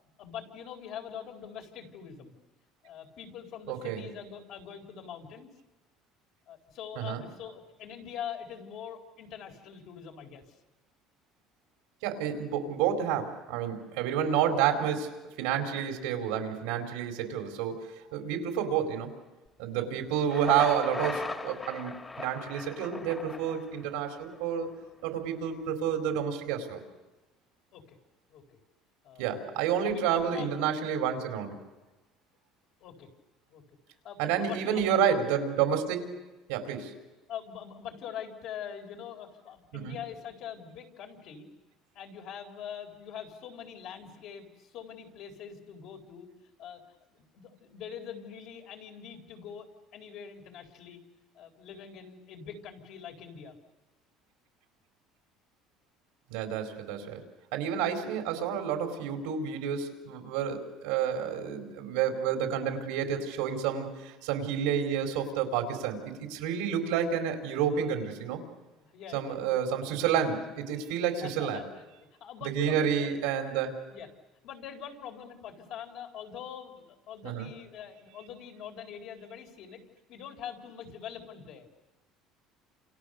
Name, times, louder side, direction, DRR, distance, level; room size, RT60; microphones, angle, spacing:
voice 1, 0.2-2.4 2.8-5.5 6.5-10.4 19.8-19.9 27.7-28.0 28.3-28.6 29.0-29.3 29.8-30.5 32.8-33.1 33.5-33.6 34.0-35.0 37.3-41.5 41.9-46.3 46.6-46.8 47.1-49.7 49.9-51.0 51.3-53.5 68.9-69.5 71.2-71.6 72.2-73.1 73.9-74.1 74.4-79.8 80.1-81.7, left 8 dB, 65° left, 3 dB, 4.2 m, -43 dB
voice 2, 3.7-4.0 7.0-7.2 12.0-19.1 19.6-24.7 25.0-26.8 29.2-31.6 34.2-36.1 36.5-36.9 39.7-40.0 56.3-57.2 57.5-68.4 69.1-71.6 72.4-73.7 77.2-77.5, right 8 dB, 90° right, 5 dB, 4.5 m, -30 dB
Thunder, 20.1-24.1, left 3 dB, 20° left, 2.0 m, -38 dB
29.5 x 28.0 x 6.8 m, 1.1 s
cardioid pair, 130°, 0 cm